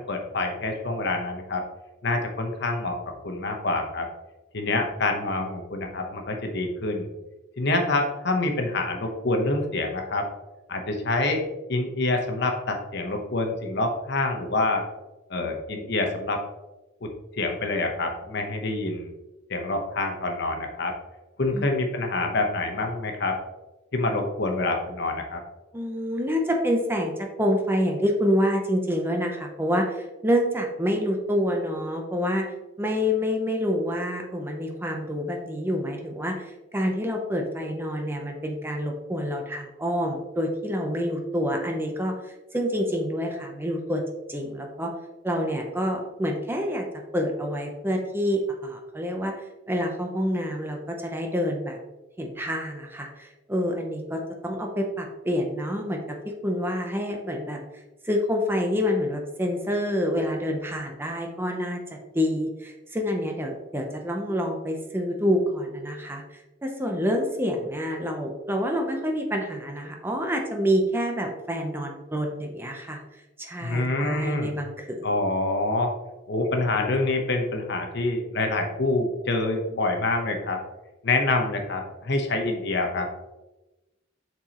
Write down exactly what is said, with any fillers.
เปิดไฟแค่ช่วงเวลานั้นนะครับน่าจะค่อนข้างเหมาะกับคุณมากกว่าครับทีเนี้ยการนอนของคุณนะครับมันก็จะดีขึ้นทีเนี้ยครับถ้ามีปัญหารบกวนเรื่องเสียงนะครับอาจจะใช้ In-ear สำหรับตัดเสียงรบกวนสิ่งรอบข้างหรือว่าเอ่อ In-ear สำหรับอุดเสียงไปเลยอะครับไม่ให้ได้ยินเสียงรอบข้างตอนนอนนะครับคุณเคยมีปัญหาแบบไหนบ้างไหมครับที่มารบกวนเวลาคุณนอนนะครับ อ๋อน่าจะเป็นแสงจากโคมไฟอย่างที่คุณว่าจริงๆด้วยนะคะเพราะว่าเนื่องจากไม่รู้ตัวเนาะเพราะว่าไม่ไม่ไม่รู้ว่าเอ่อมันมีความรู้แบบนี้อยู่หมายถึงว่าการที่เราเปิดไฟนอนเนี่ยมันเป็นการรบกวนเราทางอ้อมโดยที่เราไม่รู้ตัวอันนี้ก็ซึ่งจริงๆด้วยค่ะไม่รู้ตัวจริงๆแล้วก็เราเนี่ยก็เหมือนแค่อยากจะเปิดเอาไว้เพื่อที่อ่าเขาเรียกว่าเวลาเข้าห้องน้ำเราก็จะได้เดินแบบเห็นทางอะค่ะ เอออันนี้ก็จะต้องเอาไปปรับเปลี่ยนเนาะเหมือนกับที่คุณว่าให้เหมือนแบบซื้อโคมไฟที่มันเหมือนแบบเซ็นเซอร์เวลาเดินผ่านได้ก็น่าจะดี ซึ่งอันเนี้ยเดี๋ยวเดี๋ยวจะต้องลองไปซื้อดูก่อนอะนะคะแต่ส่วนเรื่องเสียงเนี่ยเราเราว่าเราไม่ค่อยมีปัญหานะคะอ๋ออาจจะมีแค่แบบแฟนนอนกรนอย่างเงี้ยค่ะใชอื่ๆในมบางคืน อ๋อโอ้ปัญหาเรื่องนี้เป็นปัญหาที่หลายๆคู่เจอบ่อยมากเลยครับแนะนำเลยครับให้ใช้ In-ear ครับ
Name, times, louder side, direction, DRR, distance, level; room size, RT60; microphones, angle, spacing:
voice 1, 0.1-1.6 2.0-3.0 3.2-4.1 4.5-7.1 7.6-10.3 10.7-11.4 11.7-14.8 15.3-16.4 17.0-17.1 17.4-19.1 19.5-20.9 21.4-23.4 23.9-25.4 73.6-74.5 75.0-75.9 76.3-80.6 81.0-83.1, left 2 dB, 60° left, 4 dB, 0.9 m, -26 dB
voice 2, 25.7-44.0 44.3-44.9 45.2-46.9 47.1-49.3 49.7-51.8 52.2-56.2 56.4-57.6 58.0-61.8 62.1-73.0 73.4-75.1, equal, 10° right, 2 dB, 0.6 m, -27 dB
7.1 x 4.6 x 2.9 m, 1.1 s
head